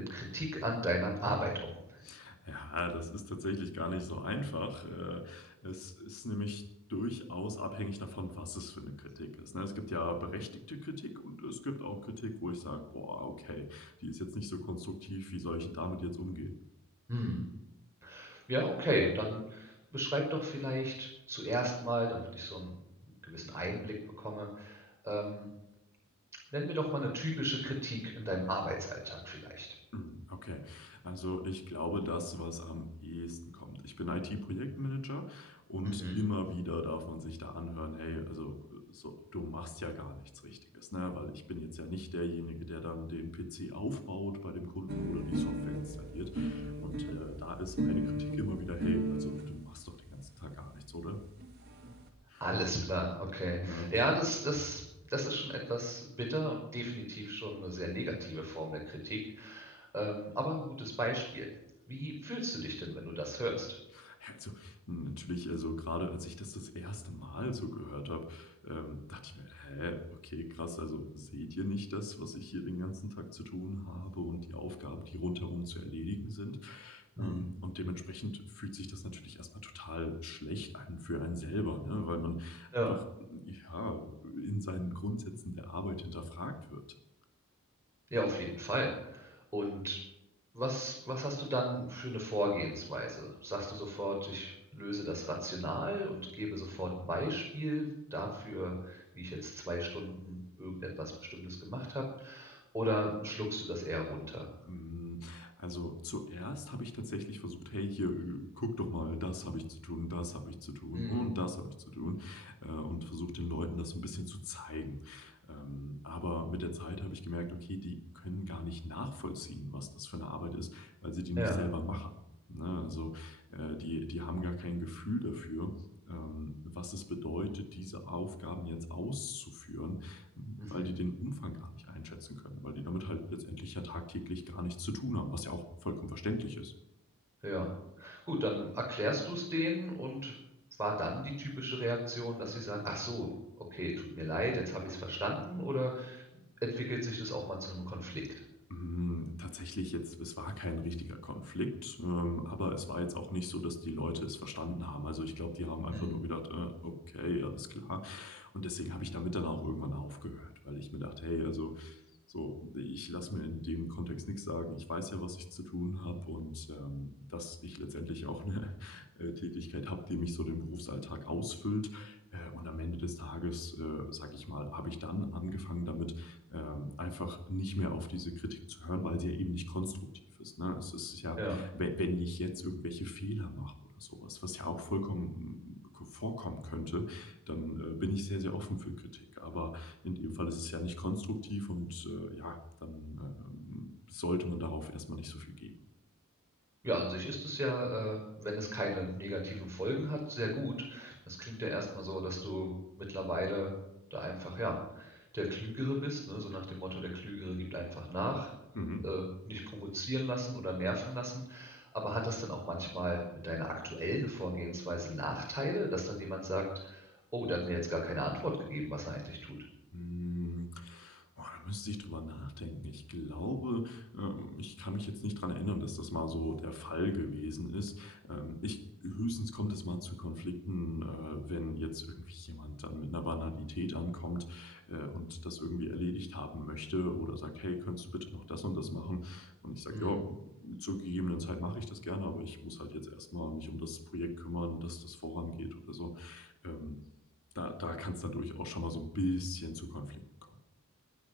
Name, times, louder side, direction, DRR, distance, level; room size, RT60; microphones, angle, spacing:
voice 1, 0.0-2.0 17.1-17.5 18.0-22.8 23.2-25.5 26.3-29.7 35.8-36.2 52.4-54.8 55.1-61.5 61.9-63.8 77.2-77.4 82.7-82.9 88.1-90.0 90.5-104.4 110.9-111.3 121.4-121.6 130.6-130.9 137.4-137.7 138.0-140.4 140.8-146.2 146.6-148.2 155.9-156.1 181.4-181.6 196.8-202.7 203.0-203.7 204.1-208.5 209.0-219.6 239.9-240.1, equal, 10° right, 0 dB, 5.7 m, -36 dB
voice 2, 2.1-6.6 6.9-16.5 29.9-51.2 52.3-52.4 53.6-53.9 64.0-82.7 83.3-86.8 104.7-122.1 122.5-125.7 126.1-136.7 148.7-162.0 162.3-180.0 180.4-183.7 184.0-195.7 208.7-209.0 219.9-247.0 247.5-250.2, left 1 dB, 85° left, 6 dB, 2.6 m, -39 dB
sound 1, 44.9-49.5 50.3-50.4 50.6-50.7 51.0-51.1 51.3-51.9, right 1 dB, 50° right, 3.7 m, -36 dB
21.0 x 11.0 x 6.1 m, 0.87 s
head